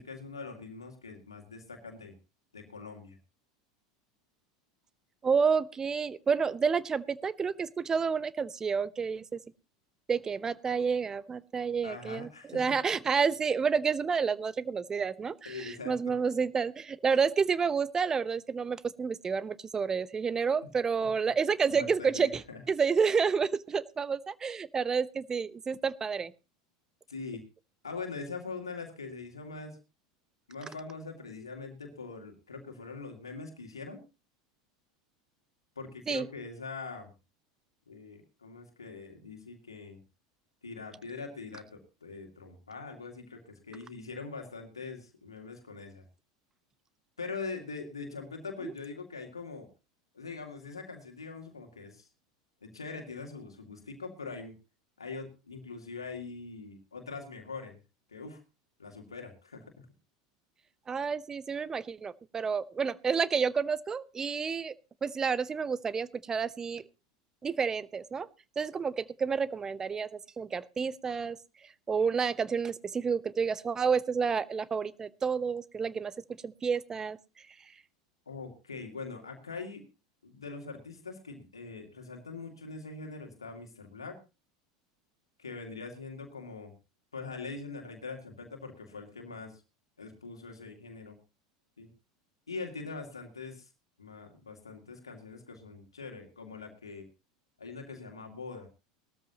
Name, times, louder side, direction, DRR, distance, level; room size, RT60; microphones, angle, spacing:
voice 1, 0.0-2.1 2.5-3.2 11.8-12.8 15.4-15.9 21.0-21.1 21.7-22.6 27.1-27.4 27.8-29.8 30.5-34.0 35.8-37.1 37.9-40.0 40.6-46.0 47.2-49.7 50.1-52.1 52.6-54.5 55.0-57.8 58.1-58.4 58.8-59.6 78.3-79.8 80.2-84.2 85.4-86.7 87.1-89.6 90.0-91.2 91.8-91.9 92.5-93.7 94.0-97.1 97.6-98.7, left 4 dB, 85° left, 3 dB, 2.3 m, -42 dB
voice 2, 5.2-9.4 10.1-22.4 22.7-26.3 36.1-36.3 60.9-64.7 65.0-66.8 67.4-68.3 68.6-71.4 71.9-76.1 76.4-77.2, right 5 dB, 20° right, 18 dB, 0.9 m, -30 dB
19.0 x 13.5 x 2.9 m, 0.30 s
figure-of-eight pair, 80°, 3 cm